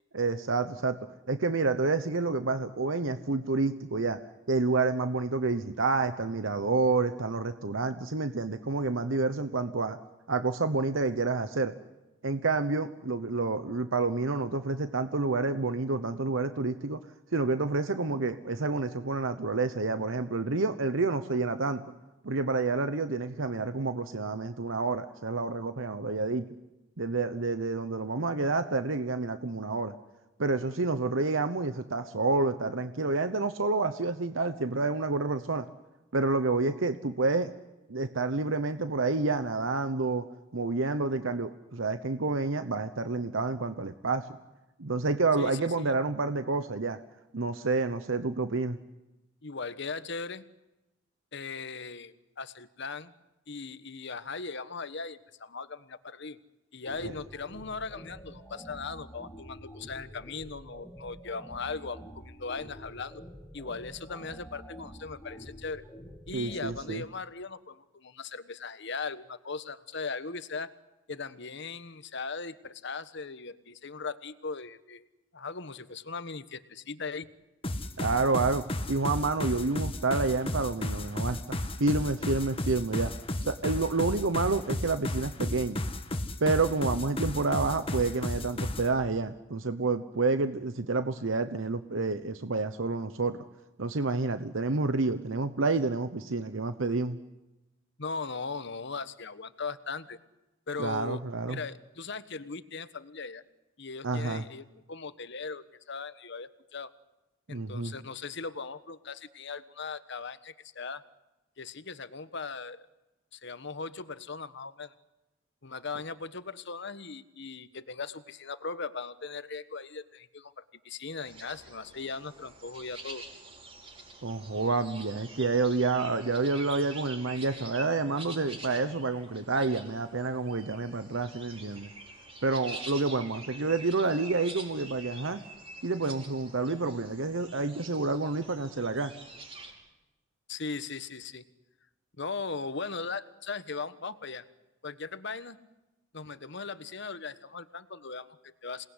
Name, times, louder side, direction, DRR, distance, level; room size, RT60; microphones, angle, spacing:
voice 1, 0.1-1.0 1.3-4.2 4.5-10.0 10.3-11.7 12.2-17.0 17.3-21.8 22.2-26.5 27.0-29.9 30.4-35.7 36.1-37.5 37.9-40.2 40.5-44.3 44.8-47.0 47.3-48.8 57.0-57.1 66.3-67.0 78.0-83.1 83.4-85.8 86.4-93.4 93.8-97.2 100.8-101.6 104.0-104.4 107.5-107.9 124.2-131.9 132.4-135.4 135.8-139.1, right 3 dB, 85° right, 10 dB, 1.0 m, -29 dB
voice 2, 45.4-45.9 49.4-50.4 51.3-53.1 53.5-56.4 56.7-63.2 63.5-65.8 66.3-70.7 71.1-75.1 75.3-77.3 98.0-100.2 100.7-103.4 103.8-106.9 107.5-111.0 111.6-112.9 113.3-114.9 115.6-123.2 140.5-141.4 142.2-144.4 144.8-145.6 146.1-148.9, left 4 dB, 65° left, 13 dB, 1.3 m, -39 dB
sound 1, 56.9-66.8, equal, 5° left, 2.7 m, -48 dB
sound 2, 77.6-88.9, left 1 dB, 30° left, 1.7 m, -33 dB
sound 3, 121.2-139.7, right 2 dB, 30° right, 5.8 m, -46 dB
27.5 x 19.0 x 9.8 m, 1.0 s
head